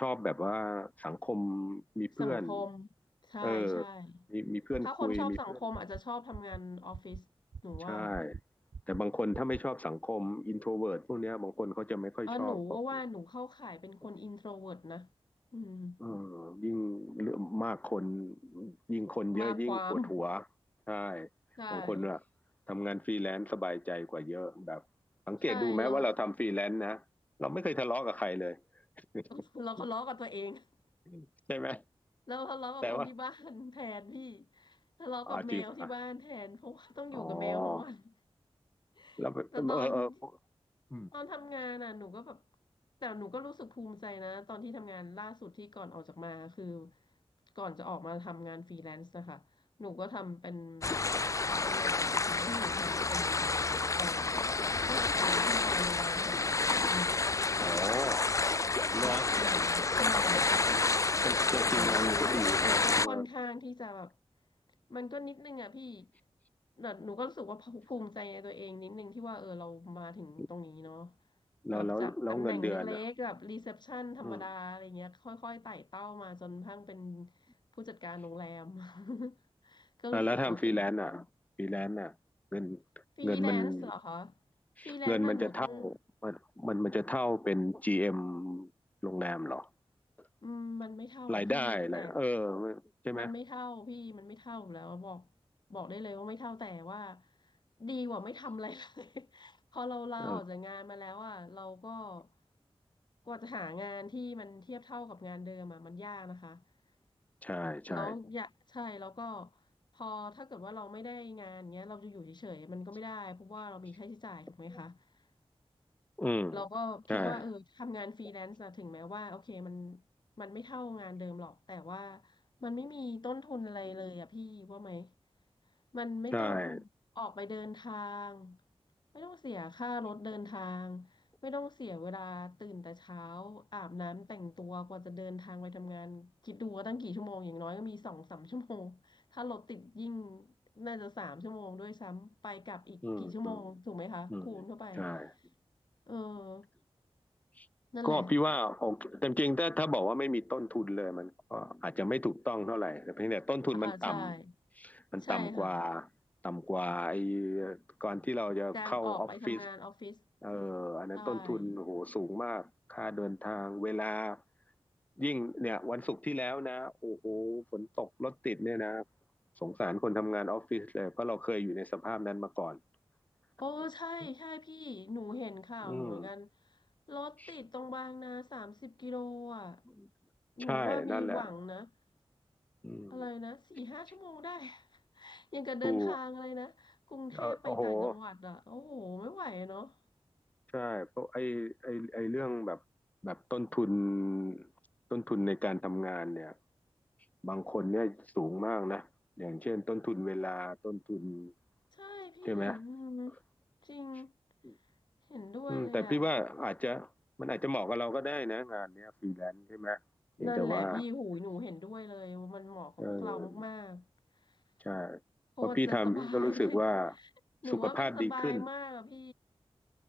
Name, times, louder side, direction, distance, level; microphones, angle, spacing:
voice 1, 0.0-2.6 3.4-3.8 4.3-5.6 7.9-8.4 8.9-12.6 16.0-20.4 20.9-21.3 21.7-22.2 22.7-24.8 25.3-27.0 27.4-28.6 29.1-29.2 31.1-31.8 32.8-33.1 35.3-35.9 37.1-37.8 39.2-40.1 40.9-41.1 57.6-58.3 58.9-59.3 61.2-63.3 70.4-70.5 71.6-73.0 74.2-74.4 80.1-81.2 81.6-82.1 82.5-82.8 83.2-83.9 84.8-86.0 86.2-88.7 89.0-89.7 91.3-93.3 100.2-100.4 107.4-108.1 116.2-116.6 117.1-117.4 123.9-124.0 126.3-126.8 143.0-143.6 144.3-144.5 144.9-145.3 147.6-147.7 148.0-154.3 154.8-156.1 156.4-159.6 160.4-164.4 165.2-169.0 169.6-172.8 175.9-176.3 180.0-180.1 180.7-181.4 182.8-183.2 185.8-186.2 187.3-188.1 190.7-192.8 193.2-194.7 195.1-196.5 197.4-199.1 199.4-201.5 202.4-202.8 204.6-204.7 205.7-207.1 207.4-210.0 210.4-211.0 213.0-213.6 214.8-215.2 215.6-217.1 217.6-218.7, left 1 dB, 15° left, 0.9 m, -34 dB
voice 2, 2.2-2.9 3.3-4.2 4.8-7.3 7.6-8.2 12.3-15.1 15.5-16.0 19.3-20.1 21.6-22.1 25.5-26.1 29.3-30.7 32.3-38.0 39.0-39.2 39.5-40.2 41.1-42.4 43.0-46.9 47.6-49.5 49.8-51.0 51.6-53.5 53.9-54.4 54.8-57.2 59.3-60.6 61.7-64.1 64.9-66.1 66.8-71.2 71.7-77.3 77.8-79.4 79.6-81.3 83.2-84.3 84.8-85.9 90.4-92.2 93.1-95.3 95.7-97.3 97.8-102.3 103.3-106.6 107.9-109.5 109.9-115.0 116.5-120.0 120.4-122.4 122.6-125.1 125.9-126.9 127.2-128.6 129.1-145.2 146.1-146.7 147.9-148.3 153.8-154.5 155.2-155.8 158.7-160.2 161.1-161.7 173.6-176.5 177.1-179.8 180.6-181.9 183.1-184.9 185.2-189.9 201.9-203.4 203.8-204.3 205.3-206.3 210.4-214.1 215.6-216.8 217.6-219.3, left 3 dB, 45° left, 1.7 m, -42 dB
sound 1, 4.7-4.8 5.1-5.4 5.7-6.0 6.3-6.6 6.9-7.2 7.5-7.8 8.1-8.4 8.7-9.0 9.3-9.6, right 5 dB, 75° right, 0.7 m, -43 dB
Loch Tay, 50.8-63.1, left 3 dB, 30° left, 0.4 m, -29 dB
wide cardioid pair, 90°, 10 cm